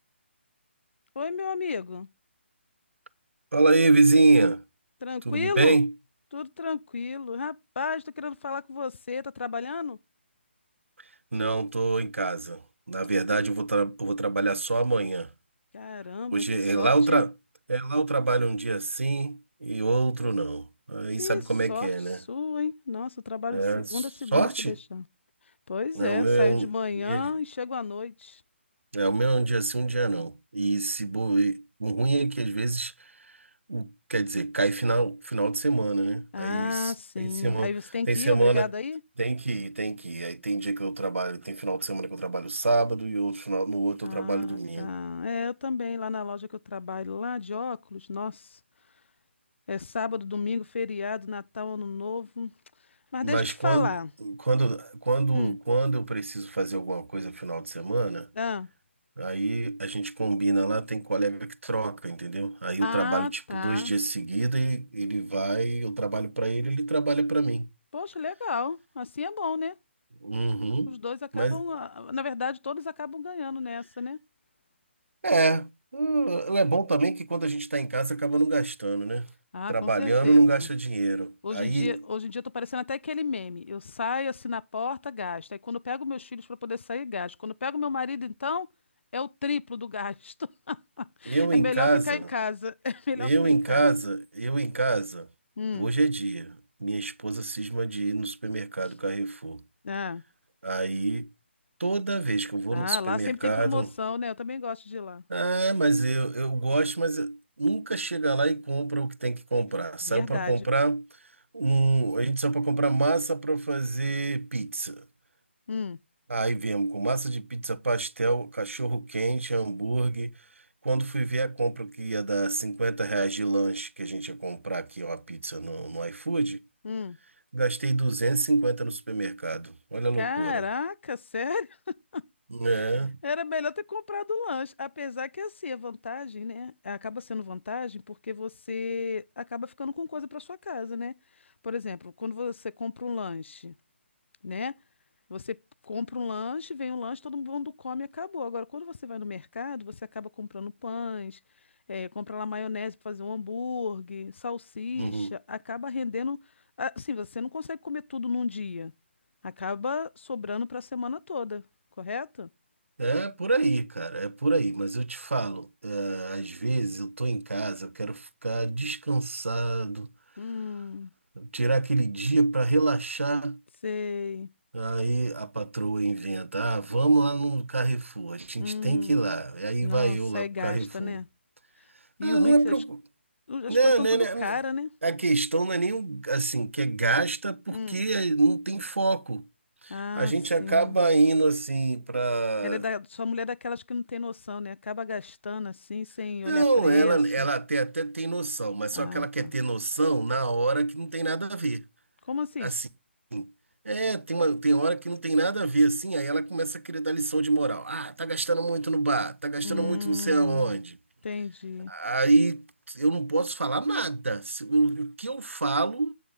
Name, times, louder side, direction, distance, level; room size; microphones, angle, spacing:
voice 1, 1.2-2.1 5.0-5.8 6.3-10.0 15.7-17.2 21.2-21.4 21.7-25.1 25.7-28.4 36.3-39.0 44.0-48.6 49.7-52.5 53.1-54.1 55.3-55.6 58.4-58.7 62.8-63.9 67.9-69.7 70.9-74.2 79.5-80.7 81.4-88.7 89.1-93.9 95.6-95.9 99.8-100.2 102.7-105.2 110.1-110.7 115.7-116.0 126.8-127.2 130.2-131.7 132.1-132.2 133.2-141.1 141.6-143.7 144.4-144.7 145.3-145.6 145.8-151.4 151.9-156.4 156.8-158.9 159.4-161.6 162.0-162.5 170.4-171.1 173.8-174.5 178.6-179.2 179.8-181.3 182.2-182.7 183.5-184.9 187.7-188.0 189.9-190.3 190.6-191.0 192.6-197.5 198.9-199.5 202.2-202.7 209.6-210.8 211.2-211.9, left 5 dB, 70° left, 0.4 m, -32 dB
voice 2, 3.5-4.6 5.2-5.9 11.3-12.6 12.9-15.3 16.3-17.3 17.7-22.2 23.5-24.1 24.3-24.7 25.9-26.7 27.0-27.3 28.9-33.1 33.7-37.7 38.1-38.7 39.2-44.9 53.2-53.9 54.2-58.3 59.2-67.7 70.2-71.0 71.3-71.6 75.2-79.3 79.7-82.0 91.3-92.2 93.2-95.3 95.7-99.6 100.6-101.3 101.8-103.9 105.3-111.1 111.5-115.0 116.3-120.3 120.8-126.6 127.5-130.6 132.5-133.2 155.0-155.3 163.0-170.1 171.4-173.6 174.7-181.2 182.2-183.0 183.7-184.5 185.0-189.4 189.8-192.8 196.5-201.8 202.6-202.9 203.3-203.5 203.8-211.0 211.9-216.1, right 3 dB, 85° right, 0.7 m, -26 dB
8.6 x 7.8 x 3.7 m
figure-of-eight pair, 145°, 7 cm